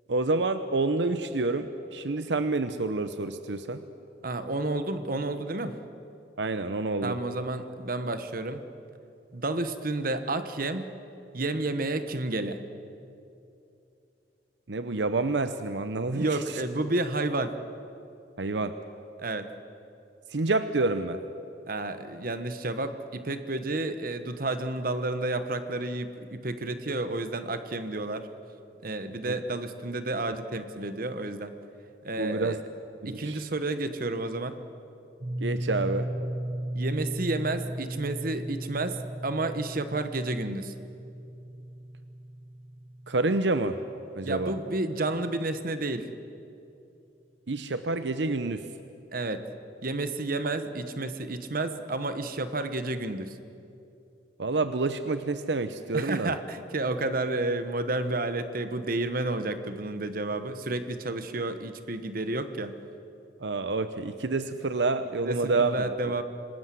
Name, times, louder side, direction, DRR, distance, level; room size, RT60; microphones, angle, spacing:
voice 1, 0.1-3.8 6.4-7.2 14.7-16.4 18.4-18.8 20.3-21.2 29.1-29.4 32.2-32.6 33.0-33.4 35.4-36.1 43.1-43.8 44.2-44.5 47.5-48.7 54.4-56.3 63.4-66.1, right 3 dB, 80° right, 10 dB, 0.9 m, -28 dB
voice 2, 4.2-5.8 7.0-8.6 9.3-10.9 11.3-12.6 16.1-17.5 19.2-19.5 21.7-28.3 28.8-31.5 32.0-32.6 33.0-34.6 36.7-39.0 39.2-40.7 44.2-46.1 49.1-49.4 49.8-53.4 55.9-62.7 65.2-66.2, right 2 dB, 55° right, 10 dB, 1.3 m, -31 dB
sound 1, 35.2-45.1, right 1 dB, 40° right, 1.8 m, -37 dB
26.5 x 19.5 x 7.7 m, 2.7 s
head